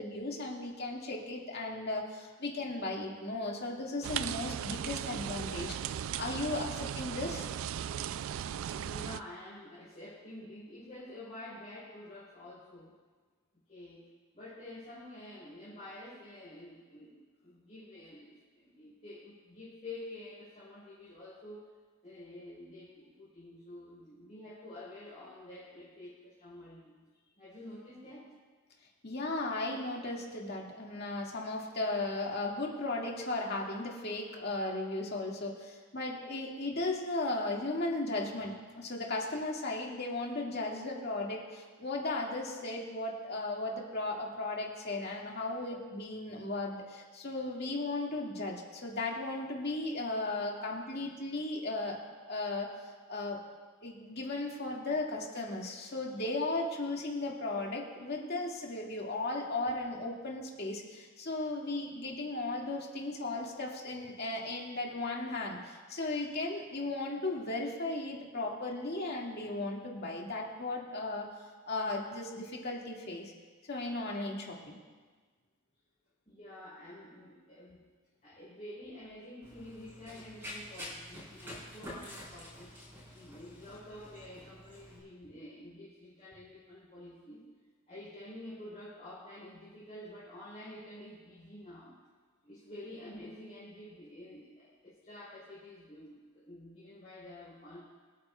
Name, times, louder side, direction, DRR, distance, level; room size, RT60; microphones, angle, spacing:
voice 1, 0.0-5.8 6.1-7.5 29.0-52.0 52.2-52.7 53.1-53.4 53.8-71.3 71.7-73.3 73.7-74.8, left 2 dB, 50° left, -2 dB, 2.0 m, -36 dB
sound 1, 4.0-9.2, right 9 dB, 70° right, 0.3 m, -37 dB
voice 2, 8.1-12.9 13.7-14.0 14.3-21.8 22.0-27.1 27.4-28.3 63.3-63.6 76.3-77.8 78.2-82.7 83.1-87.5 87.9-92.0 92.4-97.8, left 1 dB, 35° left, -10 dB, 3.9 m, -49 dB
Run, 79.4-85.0, left 1 dB, 10° right, 4.4 m, -48 dB
26.0 x 9.3 x 2.3 m, 1.4 s
head